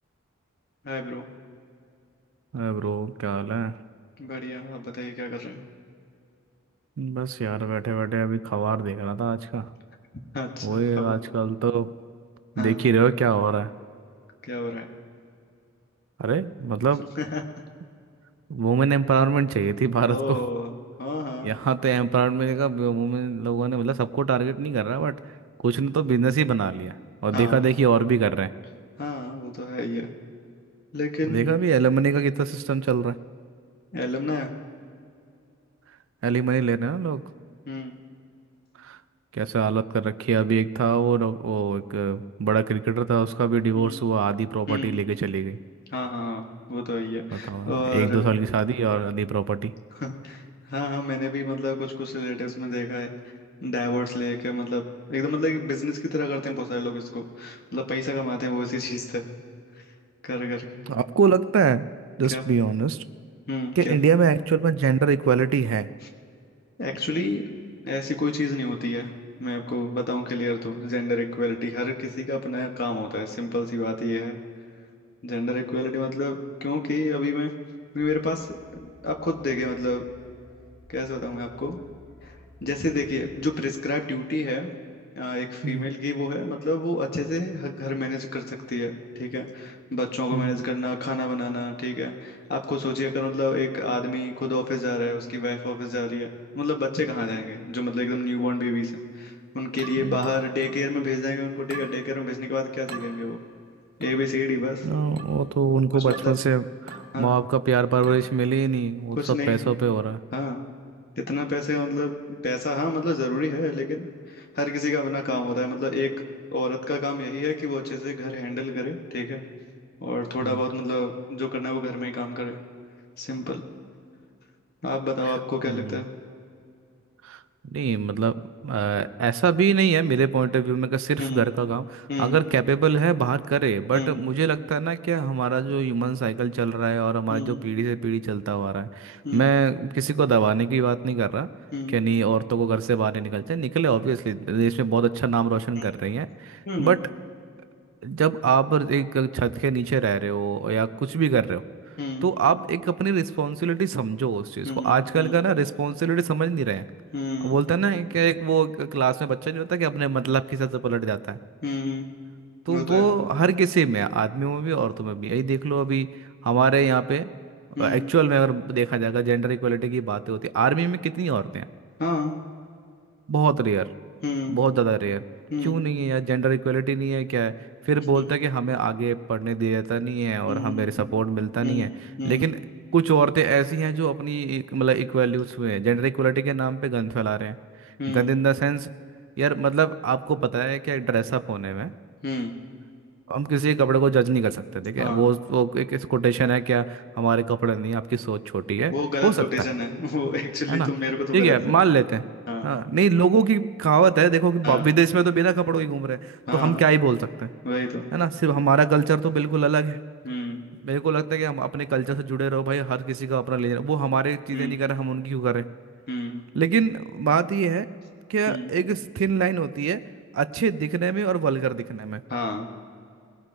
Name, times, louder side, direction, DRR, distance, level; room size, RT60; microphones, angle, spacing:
voice 1, 0.8-1.2 4.2-5.6 10.3-11.1 12.5-12.8 14.4-14.9 17.1-17.4 20.1-20.7 21.0-21.5 27.3-27.6 29.0-30.1 30.9-31.6 33.9-34.5 37.7-38.0 43.7-44.0 44.7-45.0 45.9-48.3 50.0-53.3 53.6-54.8 55.1-59.2 59.8-59.9 60.2-60.9 62.3-62.5 63.5-64.0 66.8-67.4 67.8-69.1 69.4-74.4 75.2-77.5 77.9-80.0 80.9-81.8 82.2-84.7 85.2-103.4 104.0-104.9 105.9-106.3 107.1-107.4 109.2-109.6 110.3-110.6 111.2-116.1 116.5-119.4 120.0-122.6 123.2-123.6 124.8-126.1 131.2-131.5 132.1-132.4 133.9-134.2 137.3-137.6 139.2-139.5 141.7-142.0 145.8-145.9 146.7-147.0 152.0-152.3 154.6-155.3 157.1-157.6 161.6-162.1 162.7-163.1 167.8-168.1 172.0-172.4 174.2-174.6 175.5-175.8 178.1-178.3 180.5-180.9 181.6-181.9 182.2-182.4 188.0-188.3 192.2-192.6 195.0-195.3 198.9-201.8 202.5-202.7 204.6-204.8 206.5-206.8 207.6-208.1 210.2-210.6 214.5-214.8 216.1-216.4 218.5-218.7 222.3-222.7, left 2 dB, 50° left, 4 dB, 1.0 m, -29 dB
voice 2, 2.5-3.8 7.0-9.7 10.6-11.9 12.6-13.7 16.2-17.0 18.5-20.4 21.4-25.1 25.6-26.9 27.2-28.5 31.3-33.2 36.2-37.2 38.9-39.0 39.3-45.6 47.5-49.7 60.9-61.8 62.2-63.0 63.8-65.9 85.6-85.8 90.3-90.6 100.0-100.3 104.8-110.2 120.4-120.6 125.7-126.0 127.2-127.4 127.7-141.5 141.9-147.0 148.0-151.6 152.2-156.8 157.4-161.4 162.7-166.1 166.4-167.3 167.8-171.7 173.3-173.9 174.5-175.2 175.6-177.5 177.9-181.9 182.2-182.6 182.9-187.6 188.1-188.9 189.4-191.9 193.3-198.9 199.2-199.4 200.7-200.9 201.3-202.2 202.6-207.5 208.1-210.0 210.8-215.7 216.6-217.9 218.3-220.0 220.3-222.2, right 6 dB, 80° right, 15 dB, 0.4 m, -23 dB
sound 1, 78.0-83.5, left 1 dB, 70° left, 2.0 m, -53 dB
Cartoon Plug, 99.8-100.9 101.7-102.0 102.9-103.1 104.0-104.3 105.2-105.4 106.1-106.4 106.9-107.1 108.0-108.3, right 4 dB, 50° right, 1.6 m, -40 dB
21.0 x 17.0 x 2.6 m, 2.3 s
head